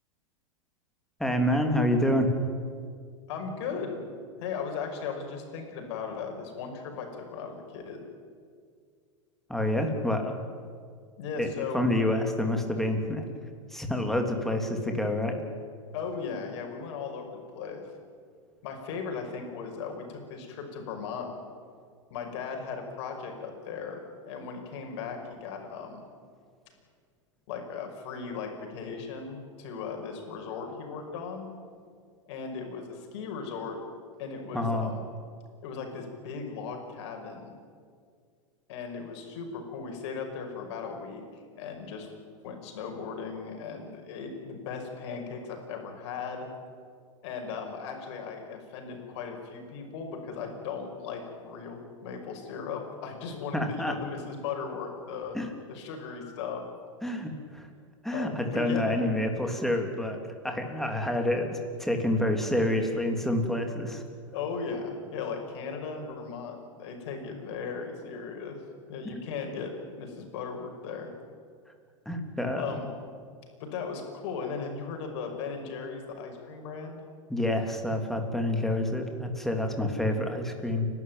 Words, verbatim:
Hey man, how you doing? I'm good. Hey, I was actually I was just thinking about uh, this one trip I took when I was a kid. Oh yeah, well, Yeah, it, from so the U S, there must have been so loads of places to go, right? oh yeah, yeah, we went all over the place. My favorite, I think, was uh, we took this trip to Vermont. My dad had a project up there, and when he came back, he got um like a free like vacation to uh, this resort he worked on, and it was a ski resort, and it was um Oh, it was like this big log cabin and it was super cool. We stayed up there for about a week and just went snowboarding and ate the best pancakes I've ever had. And um, actually, I offended quite a few people because I don't like real maple syrup. I just wanted the, you know, the missus Butterworth, the the sugary stuff. I Um, but don't know yeah, any maple syrup, but I I had it taken very seriously in some places. oh yeah, yeah, like Canada and Vermont, they take it very serious. Yeah, you can't get missus Butterworth there. Um, Uh, But that was cool. And then have you heard of uh, Ben and Jerry's, the ice cream brand? yes, I've had Ben and Jerry's. I'd say that's my favorite ice cream.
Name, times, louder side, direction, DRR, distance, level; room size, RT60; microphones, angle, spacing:
voice 1, 1.2-2.3 9.5-10.3 11.4-13.3 13.7-15.3 34.5-34.9 53.5-54.0 55.3-55.5 57.0-57.7 58.0-60.2 60.4-61.5 61.8-64.0 72.0-72.6 77.3-80.9, left 1 dB, ahead, 3 dB, 3.3 m, -28 dB
voice 2, 3.3-4.0 4.4-8.1 11.2-11.8 15.9-17.9 18.6-21.3 22.1-24.0 24.3-26.0 27.5-31.5 32.3-33.8 34.2-35.0 35.6-37.5 38.7-42.1 42.4-46.5 47.2-55.4 55.7-56.7 58.1-59.0 64.3-68.6 68.9-71.1 72.5-72.9 73.6-77.0, left 5 dB, 60° left, 3 dB, 5.7 m, -37 dB
29.5 x 12.5 x 9.2 m, 2.1 s
hypercardioid pair, 110°, 16 cm